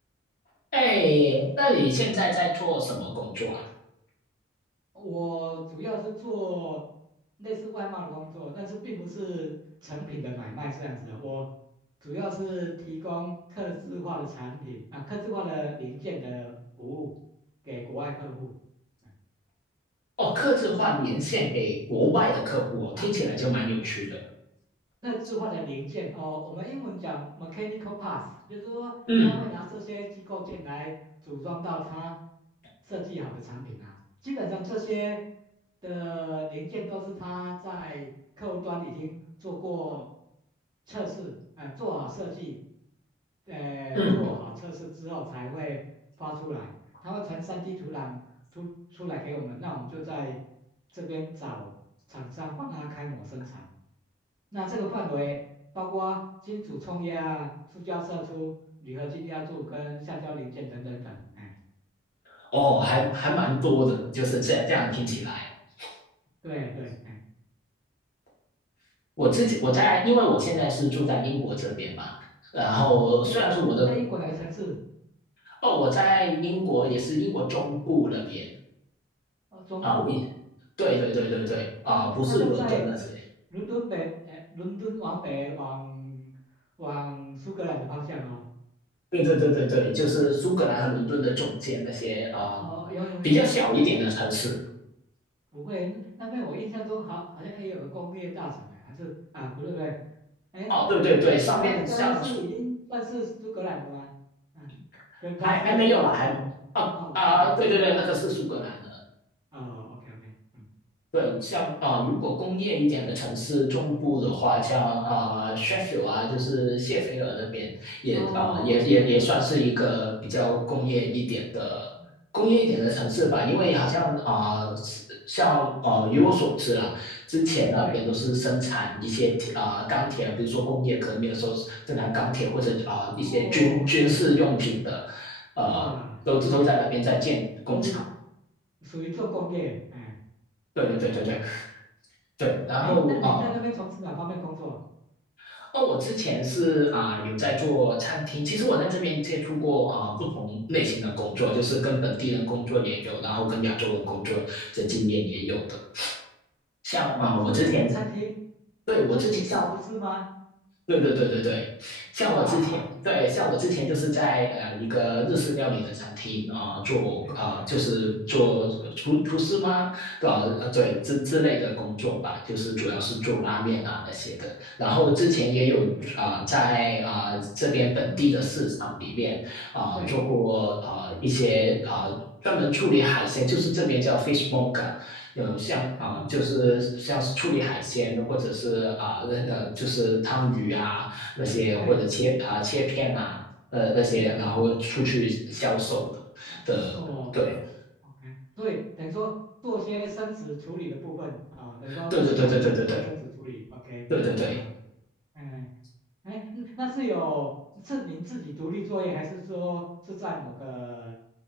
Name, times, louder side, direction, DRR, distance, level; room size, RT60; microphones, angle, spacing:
voice 1, 0.7-3.6 20.2-24.2 29.1-29.3 43.9-44.2 62.5-65.5 65.8-65.9 69.2-72.1 72.5-73.9 75.5-78.5 79.8-80.2 80.8-82.9 89.1-92.6 93.2-94.6 100.7-102.2 105.4-106.4 106.7-106.8 107.1-109.0 111.1-121.9 122.3-125.0 125.3-135.9 136.3-137.8 140.8-141.8 142.4-143.5 145.4-156.1 156.8-157.9 158.9-159.7 160.9-162.8 163.0-182.1 182.4-193.4 193.7-196.1 196.4-197.0 197.3-197.6 201.8-203.0 204.1-204.6, equal, 50° left, -5 dB, 0.9 m, -25 dB
voice 2, 4.9-6.8 7.4-9.5 9.8-11.4 12.0-17.1 17.6-18.5 22.9-23.0 25.0-28.2 28.5-28.9 29.2-30.9 31.2-32.1 32.8-33.9 34.2-35.2 35.8-38.1 38.4-40.0 40.9-42.6 43.5-45.8 46.2-46.7 47.0-48.2 48.5-50.3 50.9-51.7 52.1-53.6 54.5-55.4 55.7-56.2 56.4-58.5 58.8-61.5 66.4-67.1 73.2-74.7 79.5-80.2 81.8-83.1 83.5-86.3 86.8-88.4 92.5-93.8 95.5-99.9 100.5-100.7 101.6-104.1 104.5-104.7 105.2-106.4 106.9-107.6 109.5-110.6 111.2-111.3 114.5-114.6 118.1-119.1 122.0-122.1 127.8-128.0 133.2-134.2 135.6-136.2 136.6-136.7 137.7-138.0 138.8-140.1 141.0-141.4 142.8-144.8 157.1-158.3 159.1-160.2 162.2-163.0 165.2-165.3 167.2-167.6 176.0-176.1 179.9-180.1 186.0-186.3 191.8-192.0 194.2-194.6 196.9-197.4 198.2-199.3 199.6-204.7 205.3-205.7 206.2-207.5 207.8-211.1, right 1 dB, 20° right, -7 dB, 0.8 m, -34 dB
2.6 x 2.4 x 2.2 m, 0.76 s
head